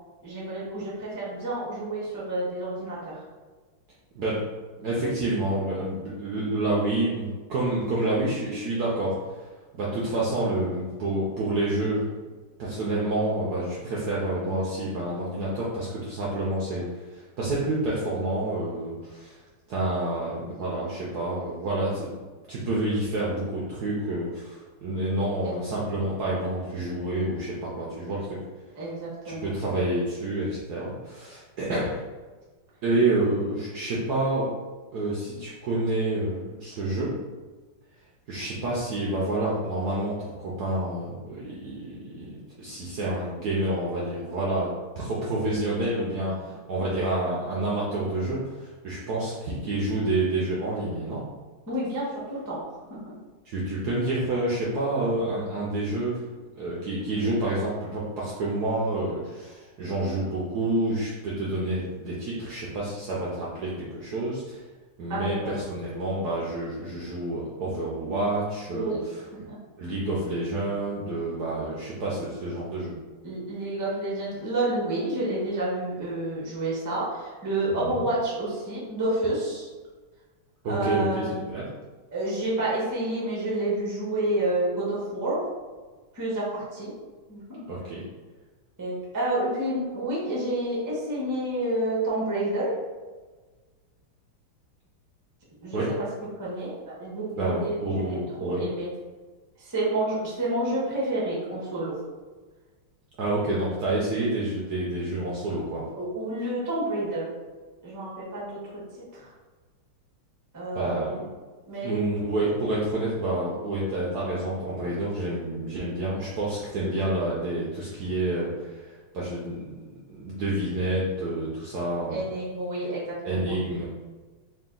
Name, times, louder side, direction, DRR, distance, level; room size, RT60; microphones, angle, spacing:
voice 1, 0.2-3.2 25.4-25.7 28.7-29.5 35.3-35.4 46.2-46.4 51.7-52.6 52.9-53.1 65.1-65.6 68.7-69.0 69.3-69.6 73.2-79.7 80.7-81.5 82.1-85.4 86.1-86.9 87.3-87.6 88.8-92.7 95.6-98.9 99.6-102.0 106.0-107.3 107.8-108.8 109.1-109.3 110.5-111.2 111.7-112.3 122.1-123.6, right 1 dB, 25° right, -6 dB, 0.4 m, -29 dB
voice 2, 4.8-9.1 9.8-12.0 12.6-19.4 19.7-22.1 22.5-28.4 29.2-32.0 32.8-34.5 34.9-37.1 38.3-51.2 53.4-56.2 56.6-64.6 65.0-68.9 69.8-72.9 77.7-78.0 80.6-81.7 87.7-88.0 95.7-95.9 97.4-98.6 103.2-105.8 110.7-111.3 111.8-118.8 119.1-122.2 123.2-123.9, right 2 dB, 70° right, -6 dB, 0.9 m, -28 dB
3.9 x 2.4 x 3.7 m, 1.3 s
omnidirectional pair, 2.4 m